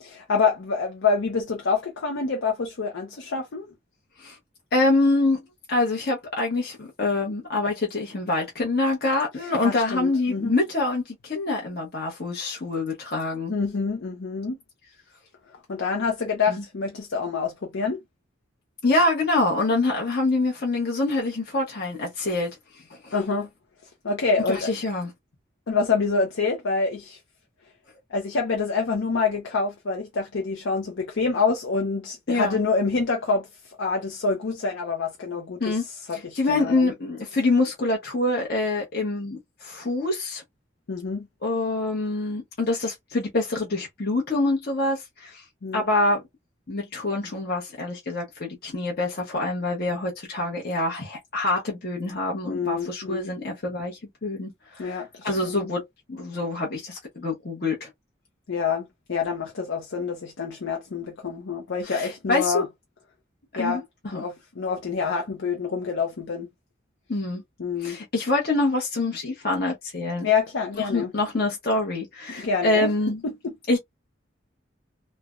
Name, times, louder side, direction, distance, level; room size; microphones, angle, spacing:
voice 1, 0.0-3.7 9.4-10.5 13.5-14.6 15.7-18.0 23.1-23.5 24.0-24.7 25.7-27.2 28.1-36.9 40.9-41.3 45.6-45.9 52.5-53.2 54.8-55.7 58.5-62.6 63.6-63.8 64.1-66.5 67.6-68.0 70.2-71.1 72.4-72.9 73.2-73.5, left 4 dB, 90° left, 0.6 m, -27 dB
voice 2, 4.7-5.4 5.7-13.5 16.5-16.6 18.8-23.1 24.5-25.1 32.3-32.6 35.6-35.8 36.3-40.4 41.4-45.4 45.7-46.2 46.7-57.9 61.9-62.6 63.5-64.2 67.1-67.4 67.8-70.3 70.8-73.2 73.7-73.8, left 2 dB, 55° left, 0.9 m, -25 dB
3.2 x 2.1 x 2.4 m
head